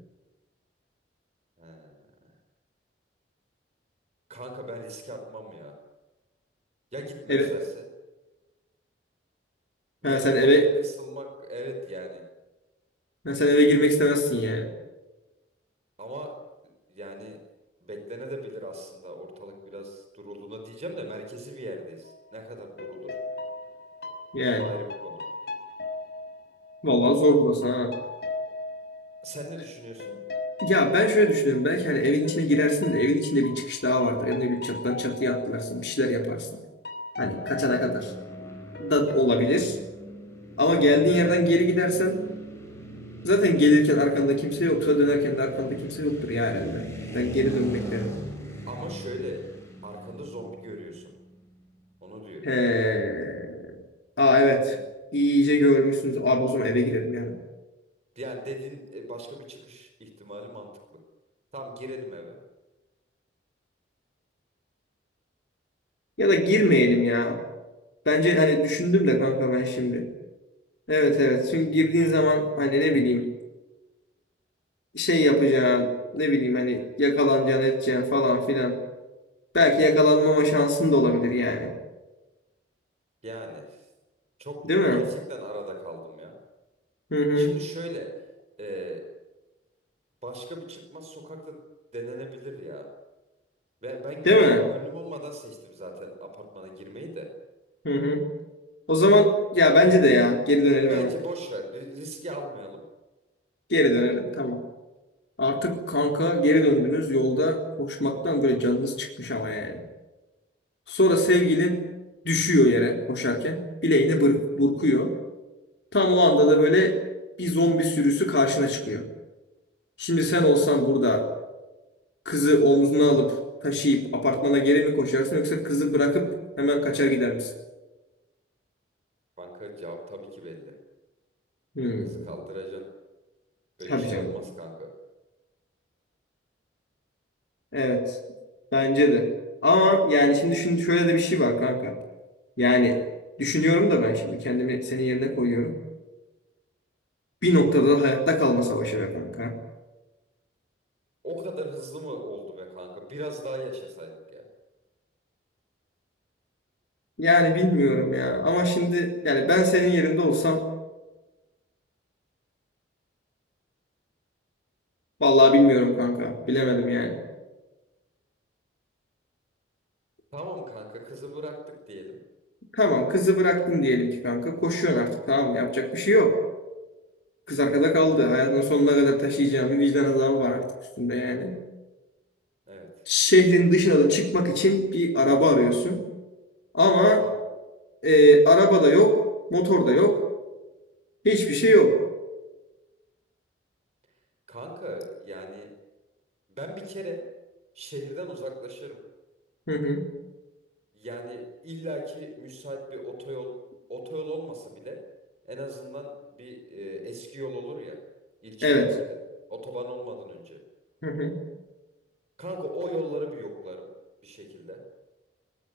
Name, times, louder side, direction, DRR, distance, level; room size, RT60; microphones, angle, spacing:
voice 1, 1.6-2.3 4.3-5.8 6.9-7.9 10.0-12.2 16.0-16.3 16.9-17.4 17.8-23.2 24.5-25.2 29.2-30.2 48.7-49.4 49.8-51.1 52.0-52.5 54.7-54.8 58.1-61.0 61.5-62.4 69.0-69.4 83.2-83.9 84.4-84.6 84.9-86.3 87.3-88.1 88.6-89.0 90.2-91.6 91.9-92.9 93.8-97.3 100.9-102.8 129.4-130.8 132.0-132.9 133.8-134.9 151.2-154.4 170.3-172.2 178.1-178.2 182.7-182.9 187.2-187.5 194.5-195.7 196.5-197.2 197.7-199.0 200.9-203.5 203.9-205.0 205.4-208.0 208.4-209.2 209.5-210.6 212.4-213.9 214.2-214.8, right 1 dB, 40° right, 6 dB, 5.0 m, -38 dB
voice 2, 10.0-10.7 13.2-14.7 24.3-24.7 26.8-27.9 30.6-36.5 37.2-38.1 38.8-39.8 40.6-42.2 43.2-46.8 47.1-48.1 52.4-53.7 54.2-54.7 55.1-57.4 66.2-67.4 68.1-70.1 70.9-73.3 74.9-78.8 79.5-81.7 84.7-85.0 87.1-87.5 94.3-94.6 97.8-98.2 98.9-101.1 103.7-104.6 105.4-109.8 110.9-111.9 112.2-115.1 115.9-117.0 117.4-119.1 120.0-121.2 122.3-123.3 123.6-126.3 126.6-127.5 131.8-132.3 133.9-134.3 137.7-138.2 138.7-139.3 139.6-141.9 142.6-143.0 143.4-145.8 147.4-149.5 157.2-160.6 165.2-167.2 172.7-176.3 177.5-180.6 181.0-181.6 183.1-186.0 186.7-187.2 188.0-189.1 189.5-190.2 191.2-192.0 199.7-200.1 208.6-208.9 211.0-211.4, left 1 dB, 85° left, 2 dB, 4.1 m, -21 dB
sound 1, 22.0-22.3 22.8-27.1 27.6-31.8 32.2-36.5 36.8-40.6 41.0-41.7, left 3 dB, 65° left, 5.5 m, -38 dB
sound 2, 37.2-51.4, equal, 15° left, 7.5 m, -40 dB
23.5 x 22.0 x 9.6 m, 1.1 s
head